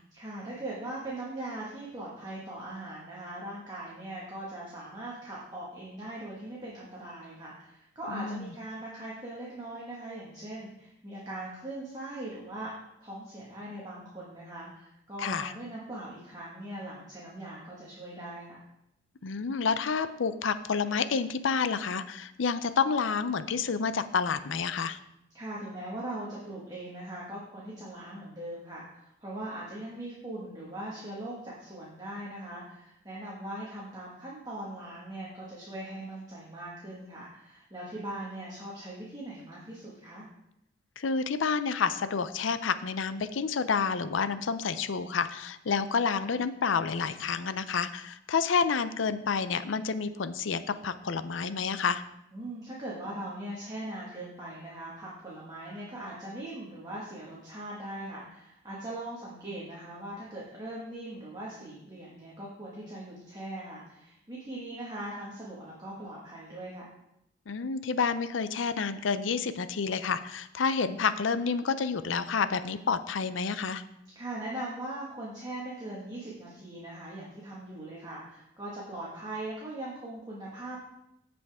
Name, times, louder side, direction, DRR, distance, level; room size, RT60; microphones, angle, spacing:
voice 1, 0.1-12.7 13.0-18.6 25.3-40.3 52.3-66.9 74.1-80.8, right 1 dB, 20° right, -6 dB, 1.7 m, -40 dB
voice 2, 8.1-8.5 15.2-15.5 19.2-25.0 41.0-52.0 67.5-73.8, left 5 dB, 75° left, 12 dB, 0.5 m, -29 dB
15.0 x 5.2 x 3.6 m, 0.82 s
head